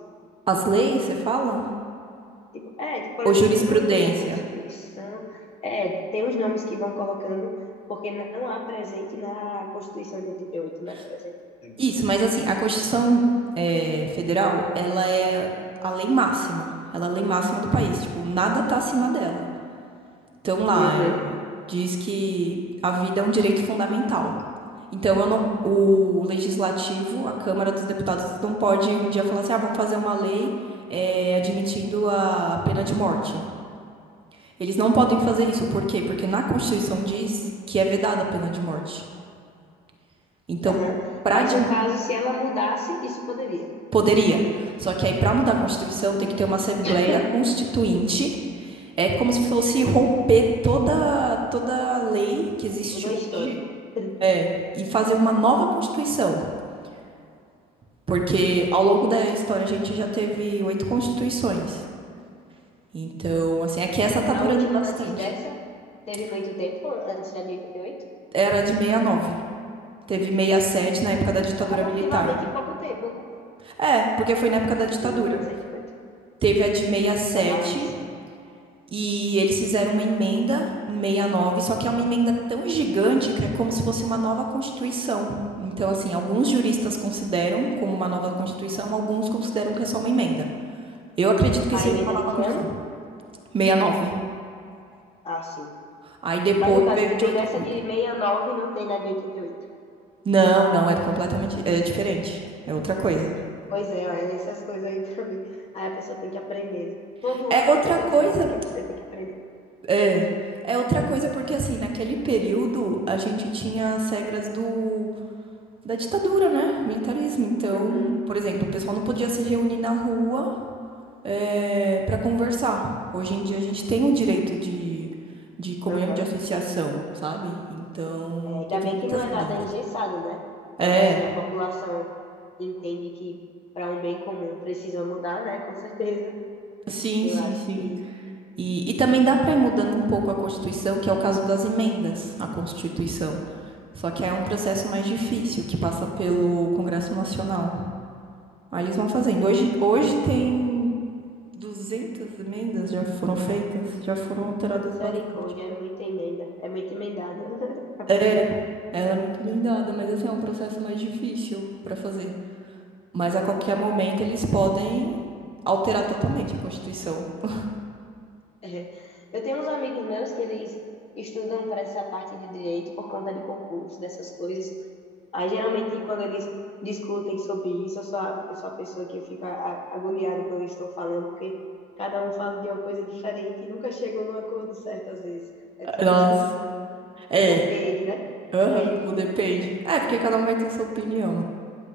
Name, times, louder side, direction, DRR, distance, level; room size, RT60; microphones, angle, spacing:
voice 1, 0.5-1.7 3.2-4.4 11.8-13.2 13.6-15.5 15.8-19.5 20.4-21.2 21.7-24.3 24.9-30.5 30.9-33.4 34.6-39.0 40.5-40.8 41.2-41.7 43.9-53.0 53.3-53.5 54.2-54.5 54.7-56.5 58.1-61.8 62.9-64.7 65.0-65.3 68.3-69.4 70.1-72.4 73.6-75.4 76.4-77.9 78.9-90.5 91.2-92.7 93.5-94.2 96.0-97.6 100.2-102.4 102.7-103.3 107.5-108.5 109.8-110.3 110.6-115.1 115.8-120.5 121.2-125.1 125.6-128.6 129.1-129.5 130.8-131.2 136.9-137.9 138.6-143.4 143.9-147.9 148.7-150.9 151.6-155.1 158.1-158.5 158.9-162.3 163.1-165.2 165.7-167.7 185.8-186.5 187.2-187.7 188.5-191.4, right 2 dB, 30° right, 3 dB, 0.9 m, -23 dB
voice 2, 2.5-4.1 4.5-7.5 7.9-11.3 11.6-11.8 20.7-21.2 40.7-41.0 41.3-43.7 46.8-47.2 52.9-54.1 64.3-65.6 66.1-68.0 71.6-73.2 75.0-75.8 77.4-77.8 78.1-78.2 91.7-92.6 95.2-95.7 96.6-99.5 103.7-106.9 107.2-108.5 108.7-109.3 117.7-118.1 125.9-126.3 128.4-130.4 130.8-132.0 132.6-133.4 133.7-136.3 137.2-138.1 154.8-158.5 168.6-170.7 171.2-174.7 175.3-176.5 176.8-181.5 182.0-185.4 185.8-186.2 187.4-188.2 188.6-189.3, left 2 dB, 35° left, 2 dB, 1.3 m, -30 dB
10.5 x 7.0 x 3.5 m, 2.4 s
cardioid pair, 110°, 17 cm